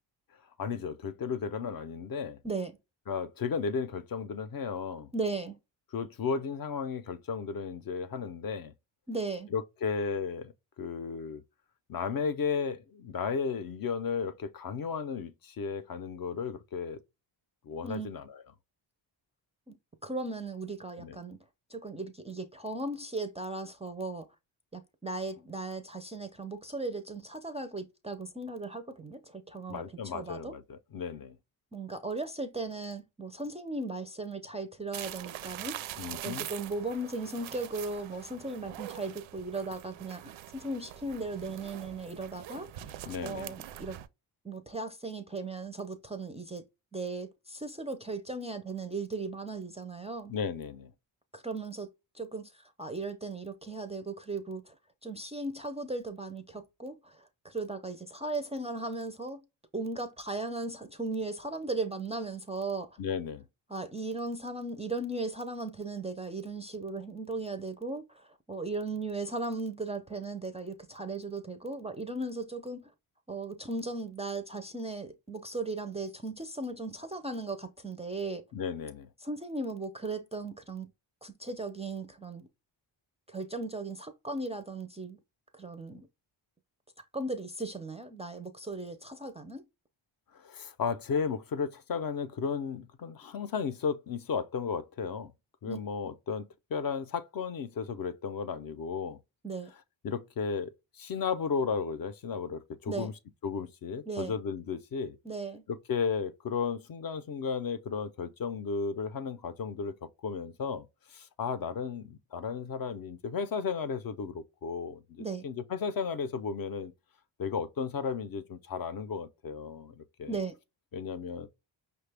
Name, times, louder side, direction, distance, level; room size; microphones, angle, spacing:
voice 1, 0.6-2.4 3.1-5.1 5.9-8.7 9.5-11.4 11.9-17.0 17.6-18.4 21.0-21.2 29.7-31.4 36.0-36.5 43.0-43.5 50.3-50.9 63.0-63.4 78.5-79.1 90.3-95.3 95.6-99.2 100.0-103.1 103.4-105.2 105.7-116.9 117.4-120.4 120.9-121.5, left 5 dB, 50° left, 0.5 m, -34 dB
voice 2, 5.1-5.6 9.1-9.5 17.8-18.1 19.7-19.8 20.0-21.4 21.7-24.3 24.7-30.5 31.7-35.8 36.2-44.0 44.4-46.6 46.9-50.3 51.3-51.9 52.1-54.7 55.0-59.4 59.7-63.0 63.7-72.9 73.3-78.4 79.2-80.9 81.2-82.5 83.3-85.2 85.5-86.1 87.1-89.6 95.7-95.8 99.4-99.7 102.9-103.1 104.1-104.4 105.3-105.6 115.2-115.4 120.3-120.6, right 3 dB, 15° right, 0.4 m, -37 dB
sound 1, 34.9-44.1, right 13 dB, 90° right, 0.5 m, -44 dB
5.7 x 2.2 x 3.3 m
wide cardioid pair, 140°, 46 cm